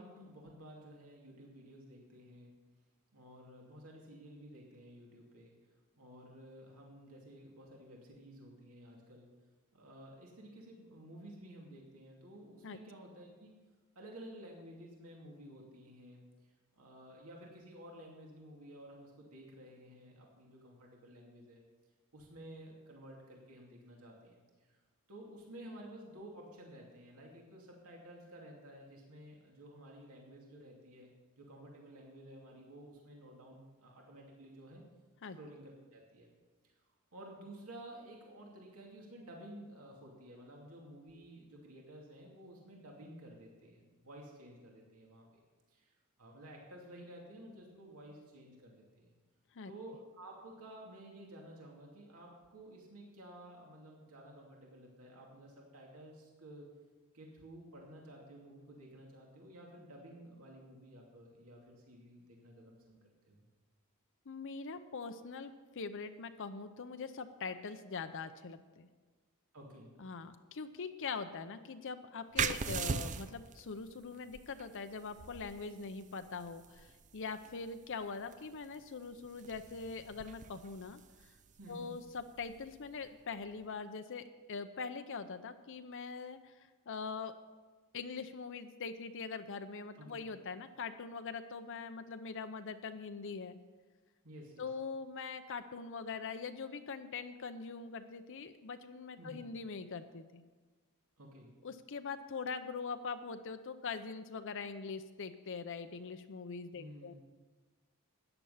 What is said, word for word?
आप बहुत बार जो है यूट्यूब वीडियोस देखते हैं और बहुत सारे सीरियल भी देखते हैं यूट्यूब पे, और हम जैसे बहुत सारी वेब सीरीज़ होती हैं आजकल, अ, इस तरीके से मूवीज़ भी हम देखते हैं। तो हाँ उसमें क्या जी। होता है कि अलग-अलग लैंग्वेजेज़ में मूवी होती हैं, अ, या फिर किसी और लैंग्वेज में मूवी है और हम उसको देख रहे हैं अपनी जो कंफर्टेबल लैंग्वेज है उसमें कन्वर्ट करके हम देखना चाहते हैं। तो उसमें हमारे पास दो ऑप्शन रहते हैं, लाइक एक तो सबटाइटल्स का रहता है जिसमें जो हमारी लैंग्वेज जो रहती है, जो कंफर्टेबल लैंग्वेज है हमारी, वो उसमें नोट डाउन ऑटोमेटिकली जो है हाँ जी। स्क्रॉलिंग करती जाती है। और दूसरा एक और तरीका है कि उसमें डबिंग अ, होती है, मतलब जो मूवी जो क्रिएटर्स हैं वो उसमें डबिंग कर देते हैं, वॉइस चेंज कर देते हैं वहाँ पे। अ, मतलब एक्टर्स वही रहते हैं, जस्ट वो वॉइस चेंज कर देते हैं। हाँ तो जी। आपका मैं ये जानना चाहूँगा कि आपको इसमें क्या मतलब ज़्यादा कंफर्टेबल लगता है? आप मतलब सबटाइटल्स क के थ्रू पढ़ना चाहते हो, मूवी को देखना चाहते हो, या फिर डबिंग वाली मूवी आप या फिर सीरीज़ देखना ज़्यादा पसंद करते हो? मेरा पर्सनल फेवरेट मैं कहूँ तो मुझे सबटाइटल्स ज़्यादा अच्छे लगते हैं। ओके। हाँ, क्योंकि क्या होता है ना कि जब आपके अ, मतलब शुरू-शुरू में दिक्कत होता है जब आपको लैंग्वेज नहीं पता हो, या फिर क्या हुआ था कि मैंने शुरू-शुरू जैसे अगर मैं कहूँ ना, हुँ, तो हुँ। सबटाइटल्स मैंने पहली बार जैसे अ, पहले क्या होता था कि मैं अ, इंग्लिश मूवीज़ देख रही थी अगर घर में, मतलब वही ओके। होता है ना कार्टून वगैरह, तो मैं मतलब मेरा मदर टंग हिंदी है। Yes, yes. तो मैं कार्टून वगैरह या जो भी कंटेंट कंज्यूम करती थी बचपन में हुँ, तो हिंदी में ही करती थी। ओके। उसके बाद थोड़ा ग्रो अप आप होते हो तो कजिन्स वगैरह इंग्लिश देखते हैं, राइट? इंग्लिश मूवीज देखते हैं। हुँ,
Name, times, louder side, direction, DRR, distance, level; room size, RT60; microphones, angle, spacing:
voice 1, 0.0-2.5 3.1-5.5 6.0-9.3 9.7-13.6 14.0-16.2 16.7-21.6 22.1-24.4 24.7-24.8 25.1-31.1 31.4-34.8 35.3-36.3 36.6-36.7 37.1-45.4 45.7-49.1 49.7-56.7 57.1-63.5 69.5-69.9 81.6-81.9 90.0-90.3 94.2-94.7 99.2-99.5 101.2-101.5 106.7-107.1, right 1 dB, 75° right, -1 dB, 2.5 m, -53 dB
voice 2, 64.3-68.9 70.0-81.0 81.7-87.3 87.9-93.6 94.6-100.4 101.6-107.1, left 5 dB, 60° left, 9 dB, 0.7 m, -43 dB
sound 1, 72.3-83.6, right 6 dB, 35° right, 0.5 m, -43 dB
14.0 x 9.8 x 5.7 m, 1.3 s
head